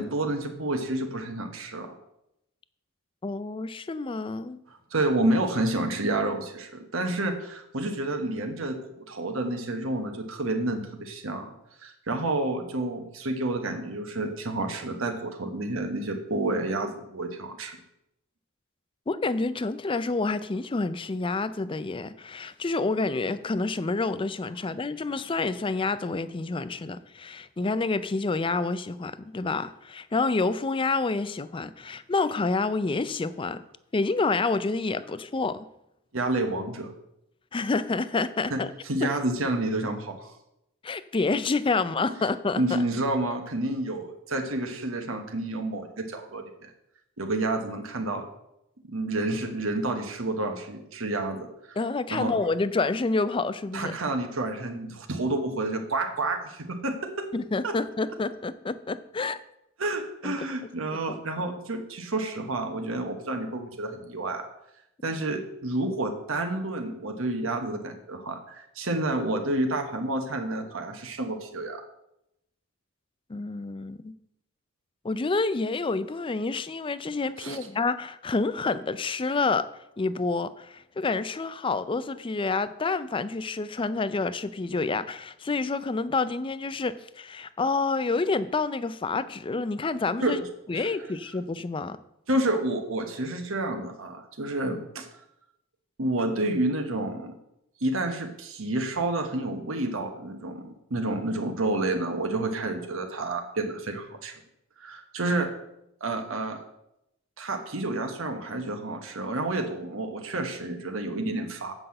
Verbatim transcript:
多的这部位其实就不是很想吃了。哦，是吗？对，我没有很喜欢吃鸭肉，其实，但是我就觉得连着骨头的那些肉呢，就特别嫩，特别香，然后就所以给我的感觉就是挺好吃的，带骨头的那些那些部位，鸭子的部位挺好吃的。我感觉整体来说，我还挺喜欢吃鸭子的耶。就是我感觉可能什么肉我都喜欢吃啊，但是这么算一算，鸭子我也挺喜欢吃的。你看那个啤酒鸭我喜欢，对吧？然后油封鸭我也喜欢，冒烤鸭我也喜欢，北京烤鸭我觉得也不错。鸭类王者，鸭子酱你都想跑，别这样嘛。你你知道吗？肯定有，在这个世界上肯定有某一个角落里面有个鸭子能看到，嗯人是人到底吃过多少只只鸭子，然后他看到然后我就转身就跑，是不是？他看到你转身头都不回的就呱呱，然后然后就其实说实话，我觉得我不知道你会不会觉得很意外啊，但是如果单论我对于鸭子的感觉的话，现在我对于大盘冒菜的那个烤鸭是胜过啤酒鸭。嗯。我觉得也有一部分原因是因为之前啤酒鸭狠狠的吃了一波，就感觉吃了好多次啤酒鸭，但凡去吃川菜就要吃啤酒鸭，所以说可能到今天就是，哦，有一点到那个阀值了。你看咱们最近不愿意去吃，不是吗？就是我我其实是这样的啊，就是我对于那种一旦是皮烧的很有味道的那种那种那种肉类呢，我就会开始觉得它变得非常好吃。就是呃呃，它啤酒鸭虽然我还是觉得很好吃，然后我也懂，我我确实觉得有一点点发。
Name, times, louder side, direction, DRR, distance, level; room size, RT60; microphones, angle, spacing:
voice 1, 0.0-1.9 4.9-11.5 11.8-17.8 36.1-36.9 38.5-40.3 42.6-46.7 47.2-48.3 48.8-51.8 52.1-52.3 53.7-57.3 57.6-57.7 59.8-64.5 65.0-71.8 77.4-77.6 90.2-90.4 90.7-90.9 92.3-95.1 96.0-97.4 97.8-104.4 104.8-105.5 106.0-106.6 107.4-111.7, right 2 dB, 70° right, 4 dB, 1.3 m, -29 dB
voice 2, 3.2-4.6 19.1-33.6 33.9-35.7 37.5-38.7 39.0-39.1 40.8-42.8 51.8-54.0 57.3-59.4 60.2-60.4 61.1-61.2 73.3-74.1 75.0-79.7 80.0-90.4 90.7-92.0, left 3 dB, 25° left, 14 dB, 0.4 m, -28 dB
7.8 x 5.8 x 7.6 m, 0.83 s
head